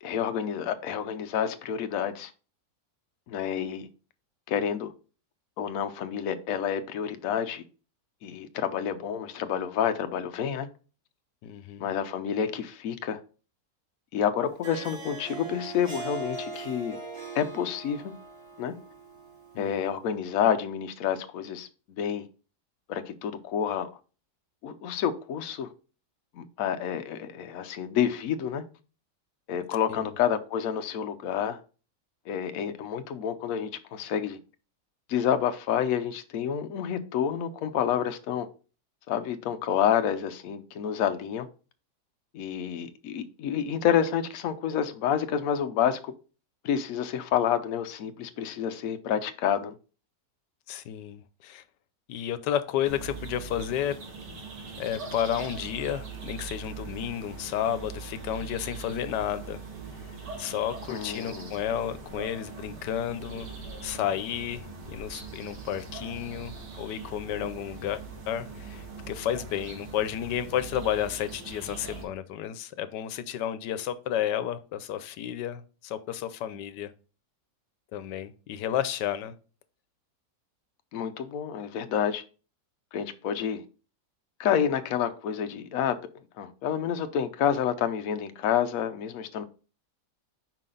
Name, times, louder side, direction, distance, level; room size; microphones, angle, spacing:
voice 1, 0.0-2.3 3.3-3.9 4.5-4.9 5.6-7.6 8.2-10.7 11.8-13.2 14.1-17.0 17.3-18.1 18.6-18.8 19.6-21.7 22.0-22.3 22.9-23.9 24.6-25.7 26.3-28.6 29.5-31.6 32.3-34.4 35.1-38.5 39.1-41.5 42.3-46.1 46.6-49.7 60.9-61.5 80.9-82.2 82.9-83.6 84.4-86.0 86.4-89.4, left 8 dB, 65° left, 1.0 m, -29 dB
voice 2, 11.4-11.9 19.5-19.8 29.9-30.1 50.7-51.6 52.1-54.0 54.3-54.4 54.8-59.6 60.4-63.5 63.8-76.9 77.9-79.3, left 10 dB, 90° left, 1.3 m, -32 dB
Harp, 14.4-19.9, right 3 dB, 45° right, 3.0 m, -40 dB
sound 1, 52.8-72.0, right 4 dB, 80° right, 2.2 m, -41 dB
5.7 x 4.9 x 3.8 m
omnidirectional pair, 1.8 m